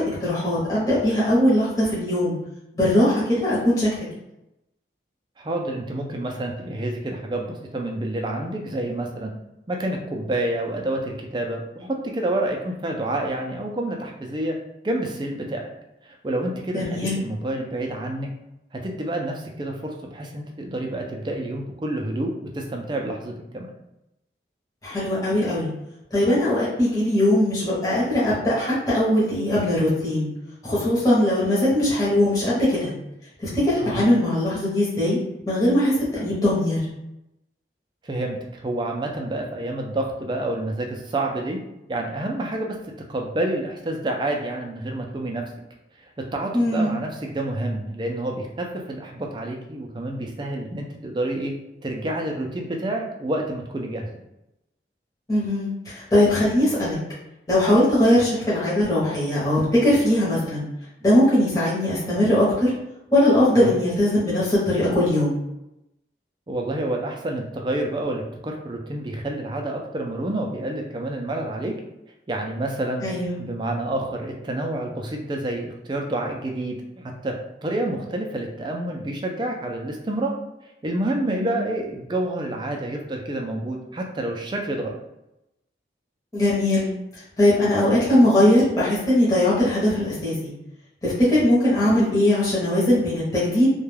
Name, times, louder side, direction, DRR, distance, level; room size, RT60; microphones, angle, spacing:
voice 1, 0.0-2.4 2.7-3.9 16.7-17.2 24.8-25.7 26.1-30.2 30.6-32.9 33.4-35.2 35.5-36.8 46.5-47.0 55.3-57.0 57.5-60.6 61.0-62.7 63.1-65.3 73.0-73.3 81.3-81.6 86.3-86.9 87.4-90.5 91.0-93.7, left 1 dB, 20° left, -9 dB, 0.8 m, -20 dB
voice 2, 5.4-9.3 9.7-14.6 14.8-15.7 16.0-18.3 18.7-23.7 33.8-34.1 38.0-41.6 41.9-45.4 46.2-51.5 51.8-54.2 63.5-63.7 66.5-71.7 72.3-73.1 73.4-77.3 77.6-80.4 80.8-85.0, right 1 dB, 25° right, 1 dB, 0.4 m, -28 dB
2.3 x 2.2 x 3.2 m, 0.88 s
head